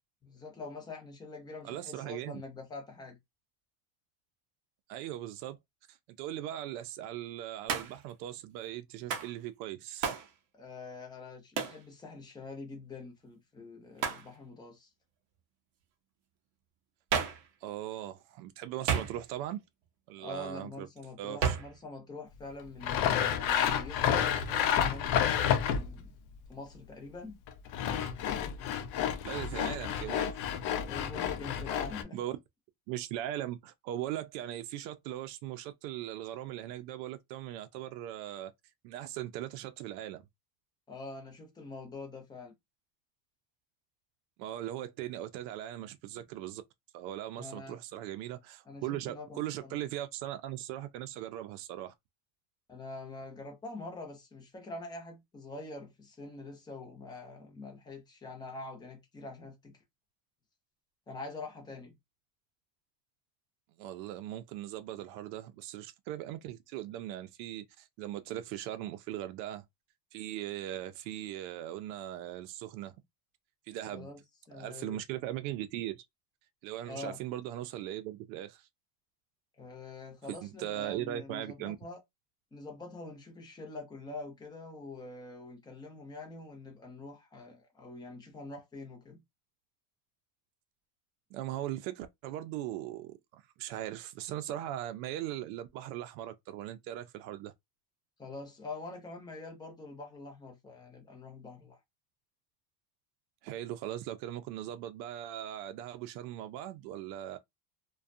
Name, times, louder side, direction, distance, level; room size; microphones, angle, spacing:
voice 1, 0.2-3.2 10.5-14.9 20.2-26.1 26.5-27.4 30.8-32.2 40.9-42.5 47.3-47.8 48.6-49.8 52.7-59.8 61.1-61.9 73.9-74.2 74.5-75.0 76.9-77.2 79.6-82.0 82.5-89.2 98.2-101.8, left 3 dB, 10° left, 0.6 m, -45 dB
voice 2, 1.6-2.4 4.9-5.6 5.9-10.1 17.6-19.6 20.1-20.9 21.2-21.6 29.2-30.3 32.1-32.4 32.9-38.5 38.8-40.2 44.4-46.6 46.9-51.9 63.8-69.6 70.1-72.9 73.7-74.1 74.5-76.1 76.6-78.7 80.3-81.8 91.3-97.5 103.4-107.4, right 13 dB, 85° right, 0.6 m, -39 dB
Hands, 7.7-8.1 9.1-9.3 10.0-10.3 11.6-11.8 14.0-14.3 17.1-17.5 18.9-19.4 21.4-21.8, right 6 dB, 40° right, 0.6 m, -32 dB
Sawing, 22.8-26.0 27.5-32.0, left 9 dB, 55° left, 0.5 m, -30 dB
2.3 x 2.2 x 2.5 m
cardioid pair, 150°, 50 cm